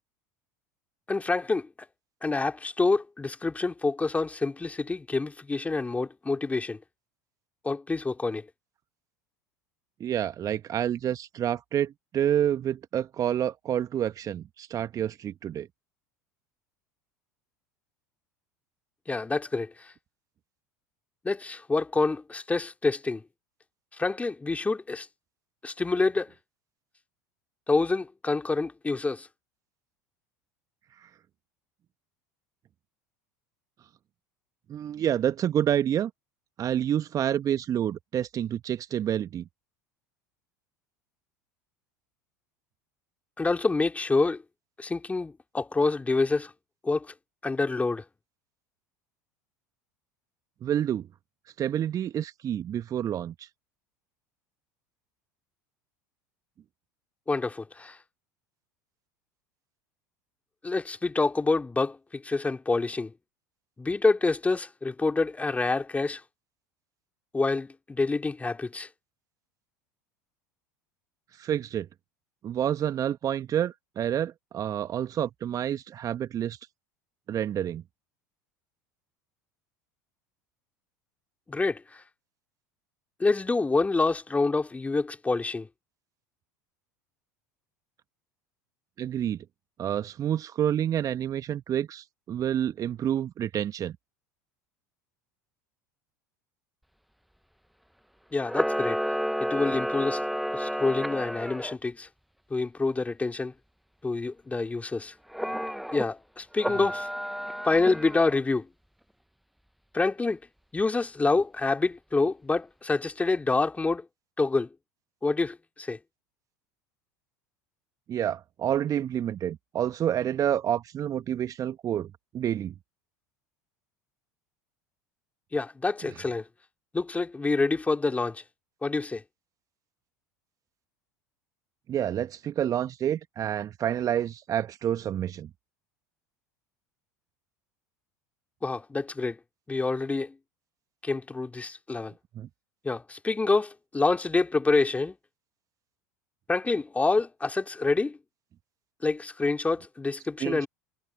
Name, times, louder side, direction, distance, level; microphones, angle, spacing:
voice 1, 1.1-1.7 2.2-6.8 7.6-8.4 19.1-19.9 21.2-23.2 24.0-25.1 25.6-26.3 27.7-29.3 43.4-44.4 44.8-46.5 46.8-47.1 47.4-48.0 57.3-58.0 60.6-63.1 63.8-66.2 67.3-68.9 81.5-82.0 83.2-85.7 98.3-99.0 99.4-100.2 100.5-102.1 102.5-103.5 104.0-105.1 105.9-107.1 107.6-108.7 109.9-110.4 110.7-114.0 114.4-114.7 115.2-116.0 125.5-126.4 126.9-128.4 128.8-129.2 138.6-139.4 139.7-140.3 141.0-142.1 142.8-145.1 146.5-148.2 149.0-150.7, left 3 dB, 15° left, 3.3 m, -27 dB
voice 2, 10.0-15.7 34.7-36.1 36.6-39.5 50.6-51.1 51.6-53.5 71.4-71.9 72.4-76.6 77.3-77.8 89.0-89.4 89.8-93.9 106.8-106.9 118.1-122.7 131.9-135.5 142.4-142.5 150.4-150.7, right 10 dB, 35° right, 2.0 m, -28 dB
Camera, 98.4-101.7 105.3-106.1 106.6-108.4, equal, ahead, 1.0 m, -30 dB
figure-of-eight pair, 75°, 10 cm